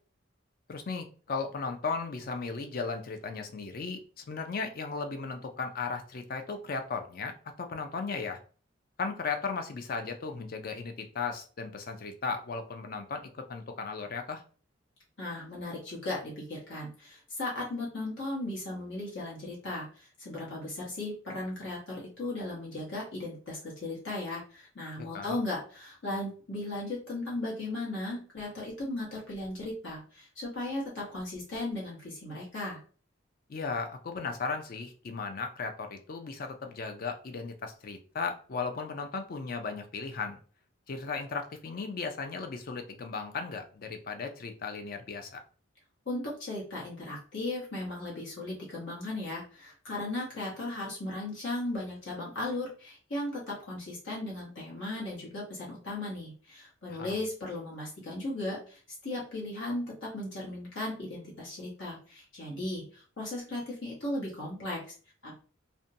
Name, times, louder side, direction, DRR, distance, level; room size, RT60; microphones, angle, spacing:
voice 1, 0.7-8.4 9.0-14.4 25.0-25.4 33.5-40.4 40.9-45.4 56.9-57.2, left 4 dB, 45° left, 5 dB, 0.4 m, -36 dB
voice 2, 15.2-32.8 46.1-64.8 65.2-65.3, left 2 dB, 65° left, -5 dB, 1.1 m, -36 dB
2.6 x 2.2 x 2.6 m, 0.39 s
head